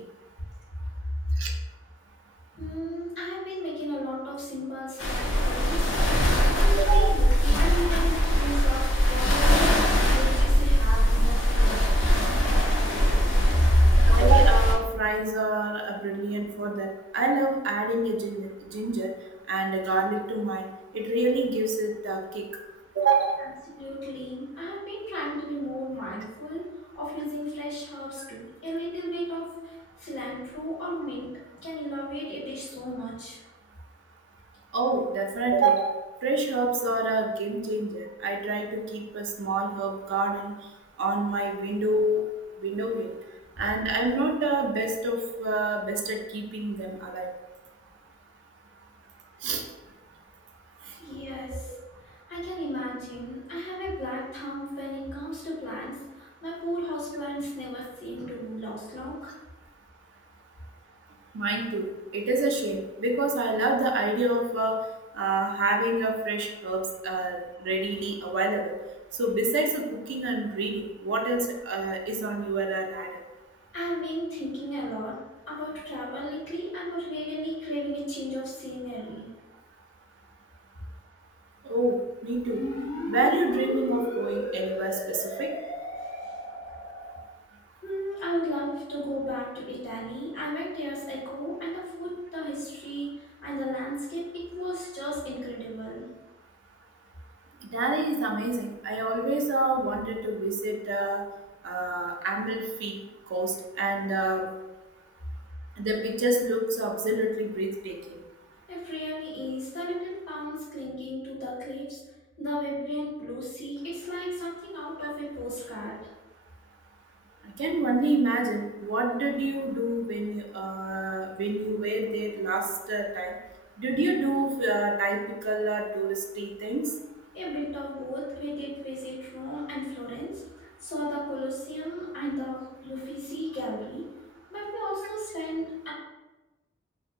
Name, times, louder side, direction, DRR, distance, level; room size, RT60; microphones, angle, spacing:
voice 1, 2.5-6.2 6.6-9.8 10.1-11.9 23.7-31.3 31.6-33.4 51.0-51.7 52.0-59.4 73.7-75.2 75.5-79.3 86.0-86.3 87.8-96.1 108.7-112.0 112.4-116.0 127.3-134.0 134.5-135.9, equal, 70° left, -8 dB, 0.9 m, -34 dB
sound 1, 5.0-14.7, equal, 90° left, 0.5 m, -21 dB
voice 2, 6.8-7.1 14.1-16.9 17.1-19.1 19.5-20.7 20.9-22.4 23.0-23.5 34.7-35.9 36.2-40.5 41.0-42.2 42.6-43.1 43.6-47.3 49.4-49.6 61.3-61.9 62.1-64.8 65.1-68.8 69.2-73.2 81.6-82.0 82.2-82.6 83.1-85.5 97.7-101.2 101.6-103.0 103.3-104.4 105.8-108.2 117.6-123.3 123.8-126.8, right 2 dB, 80° right, 3 dB, 0.4 m, -27 dB
sound 2, 82.4-87.2, left 1 dB, 15° left, 0.4 m, -34 dB
2.5 x 2.1 x 2.6 m, 1.1 s
head